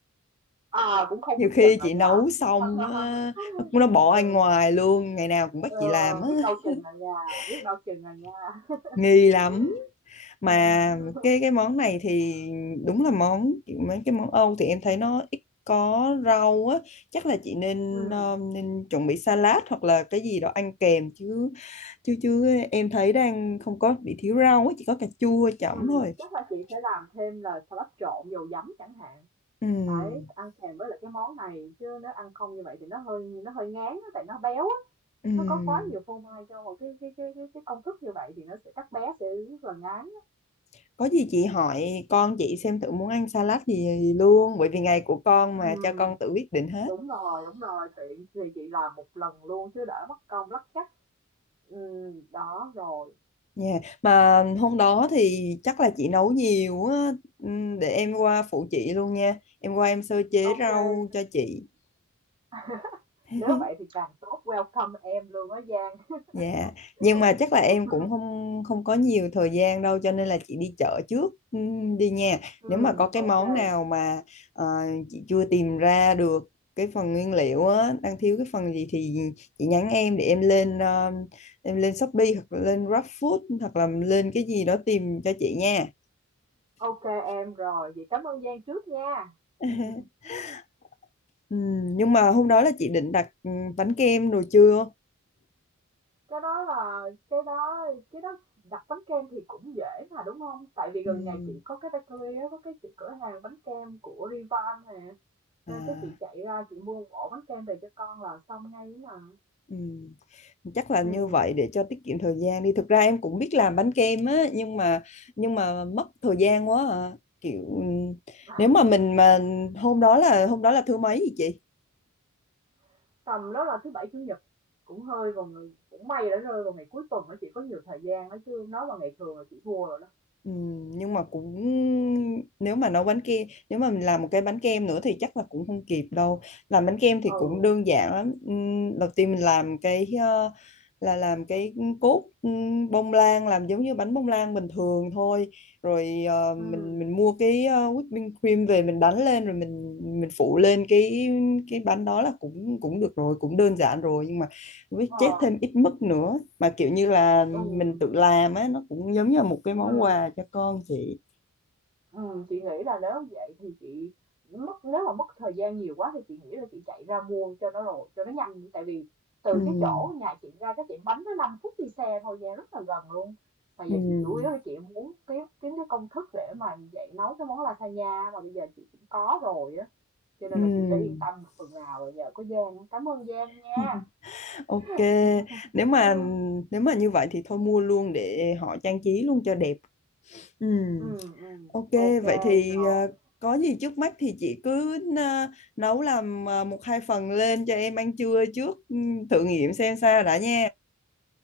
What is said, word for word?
À, cũng không Nhiều khi chừng nào chị nấu nhờ. xong á, nó bỏ anh ngoài luôn, ngày nào cũng bắt chị làm Ờ, á. biết đâu chừng nào nha, biết đâu chừng nào nha. Nghi lắm. Mà cái cái món này thì đúng là món mấy cái món Âu thì em thấy nó ít có rau á, chắc là chị nên Ừm, ờ, nên chuẩn bị salad hoặc là cái gì đó ăn kèm chứ chứ chứ em thấy đang không có bị thiếu rau á, chỉ có cà chua chẩm ừm, thôi. chắc là chị sẽ làm thêm là salad trộn dầu giấm chẳng hạn. Đấy, Ừ, ăn kèm với lại cái món này, chứ nếu ăn không như vậy thì nó hơi nó hơi ngán á, tại nó béo á. ừ, Nó có quá nhiều phô mai cho một cái cái cái cái, cái công thức như vậy thì nó sẽ các bé sẽ rất là ngán á. có gì chị hỏi con chị xem thử muốn ăn salad gì luôn, bởi vì ngày của con mà cho con Ừm, tự quyết định hết. đúng rồi, đúng rồi, tiện thì chị làm một lần luôn chứ đỡ mất công lắc chắc. Ừm, đó rồi. Dạ, mà hôm đó thì chắc là chị nấu nhiều á, ừm, để em qua phụ chị luôn nha. Em qua em sơ chế Ok, rau cho chị. nếu vậy thì càng tốt, welcome em luôn á Giang. Dạ, nhưng mà chắc là em cũng không không có nhiều thời gian đâu cho nên là chị đi chợ trước ừm, đi nha. Nếu mà có Ừm, cái ok. món nào mà ờ, chị chưa tìm ra được cái phần nguyên liệu á, đang thiếu cái phần gì thì chị nhắn em để em lên ờ, em lên Shopee hoặc là lên GrabFood hoặc là lên cái gì đó tìm cho chị nha. Ok em rồi, vậy cảm ơn Giang trước nha. Ừ, nhưng mà hôm đó là chị định đặt ừ, bánh kem rồi chưa? Cái đó là cái đó cái đó đặt bánh kem thì cũng dễ mà đúng không? Tại vì Ừ. gần nhà chị có cái bakery á, có cái chị cửa hàng bánh kem của Rivan nè. Nên cái chị À, chạy ra chị mua một ổ bánh kem về cho con là xong ngay mà. ừ. Chắc là như Ừ. vậy để cho tiết kiệm thời gian đi. Thực ra em cũng biết làm bánh kem á, nhưng mà nhưng mà mất thời gian quá à. Kiểu ừ, nếu mà mình mà hôm đó là hôm đó là thứ mấy vậy chị? Tầm đó là thứ bảy chủ nhật, cũng hơi vào người cũng may đã rơi vào ngày cuối tuần đó, chị có nhiều thời gian đó chứ nói vào ngày thường là chị thua rồi đó. Ừ, nhưng mà cũng nếu mà nấu bánh kem nếu mà mình làm một cái bánh kem nữa thì chắc là cũng không kịp đâu. Làm bánh kem thì cũng Ừ. đơn giản lắm. Ừm, đầu tiên mình làm cái ờ, là làm cái cốt ừm, bông lan, làm giống như bánh bông lan bình thường thôi, rồi ờ, Ừ. mình mình mua cái ờ, whipping cream về mình đánh lên rồi mình mình phủ lên cái cái bánh đó là cũng cũng được rồi, cũng đơn giản rồi, nhưng mà với chết Ờ. thêm ít mức nữa mà kiểu như là Ừ. mình tự làm á, nó cũng giống như là một cái món Ừ. quà cho con chị. Ừ, chị nghĩ là nếu vậy thì chị mất nếu mà mất thời gian nhiều quá thì chị nghĩ là chị chạy ra mua cho nó rồi cho nó nhanh, tại vì Ừ, từ cái chỗ nhà chị ra cái tiệm bánh nó năm phút đi xe thôi nha, rất là gần luôn. Mà giờ chị chủ yếu ừ, là chị muốn kiếm kiếm cái công thức để mà dạy nấu cái món lasagna mà bây giờ chị cũng có rồi á, cho nên là chị đã yên ừ. tâm được phần nào rồi, nhờ có Giang, cảm ơn Giang nha. Ok, nếu mà nếu mà như vậy thì thôi mua luôn để họ trang trí luôn cho đẹp. Ừ. Ừ. Ừ. Ok, Ok vậy thì à, rồi. có gì trước mắt thì chị cứ à, nấu làm à, một hai phần lên cho em ăn trưa trước, ừ, thử nghiệm xem sao đã nha.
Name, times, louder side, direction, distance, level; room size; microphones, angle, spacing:
voice 1, 0.7-2.2 2.6-3.7 4.1-4.4 5.7-9.0 9.5-9.7 10.4-11.3 17.9-18.3 25.7-29.2 29.9-34.8 35.4-40.2 45.6-46.1 46.9-50.9 51.7-53.1 60.4-61.0 62.5-63.0 63.4-66.7 67.0-67.3 67.7-68.1 72.6-73.7 86.8-89.3 89.6-90.6 96.3-98.4 98.6-105.2 105.7-109.3 111.0-111.4 118.5-118.7 123.3-124.4 124.9-130.1 137.3-137.6 146.6-147.0 155.1-155.5 157.5-158.0 159.8-160.2 162.1-164.1 164.5-169.0 169.4-173.4 173.8-178.7 179.1-179.9 180.4-184.0 184.8-185.6 186.0-186.4 191.0-193.0, right 3 dB, 20° right, 1.3 m, -33 dB
voice 2, 1.4-3.3 3.6-6.8 7.3-7.6 9.0-15.3 15.7-26.1 29.6-30.3 35.2-35.8 41.0-46.9 53.6-61.7 63.3-63.6 66.3-76.4 76.8-85.9 89.6-90.6 91.5-94.9 101.1-101.6 105.7-106.1 109.7-110.1 110.6-117.2 117.4-118.2 118.6-121.6 130.4-140.5 141.0-145.5 145.8-161.2 169.5-170.0 173.9-174.5 180.5-181.2 183.8-184.0 184.3-189.8 190.3-191.1 191.7-193.1 193.4-200.7, left 4 dB, 30° left, 0.4 m, -24 dB
4.4 x 4.0 x 2.8 m
head